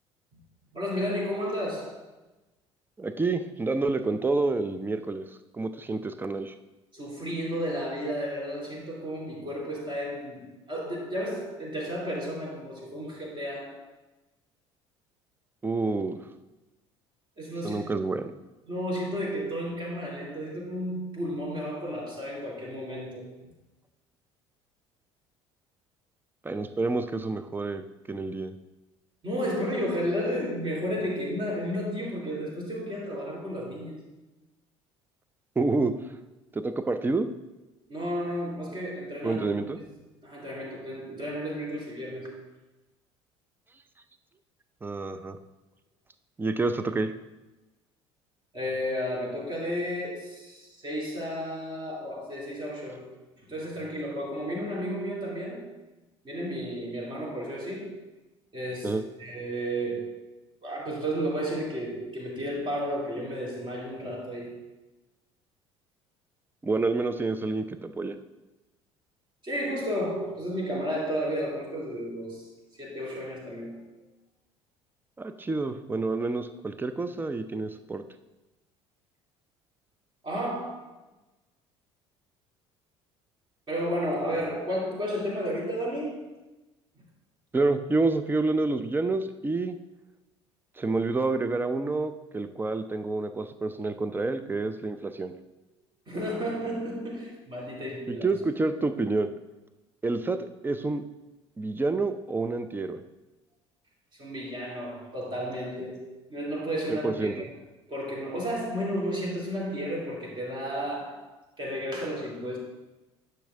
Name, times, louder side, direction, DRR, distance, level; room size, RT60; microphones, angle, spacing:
voice 1, 0.7-2.0 6.9-13.8 17.4-17.9 18.7-23.3 29.2-34.0 37.9-39.8 40.2-42.4 48.5-53.1 53.5-55.8 56.2-58.0 58.5-60.3 60.6-64.6 69.4-72.5 72.8-73.9 80.2-80.9 83.7-86.3 87.0-87.1 96.1-98.3 104.2-107.3 107.9-111.2 111.6-112.6, equal, 30° right, -2 dB, 2.7 m, -32 dB
voice 2, 3.0-5.3 5.5-6.5 15.6-16.2 17.6-18.3 26.4-28.5 35.6-35.9 36.5-37.3 39.2-39.8 44.8-45.4 46.4-47.1 58.8-59.0 66.6-68.1 75.2-78.0 87.5-89.8 90.8-95.3 98.1-99.3 100.0-101.0 101.6-103.0 106.9-107.5, right 3 dB, 15° right, 11 dB, 0.6 m, -28 dB
10.0 x 5.8 x 3.6 m, 1.1 s
figure-of-eight pair, 60°, 15 cm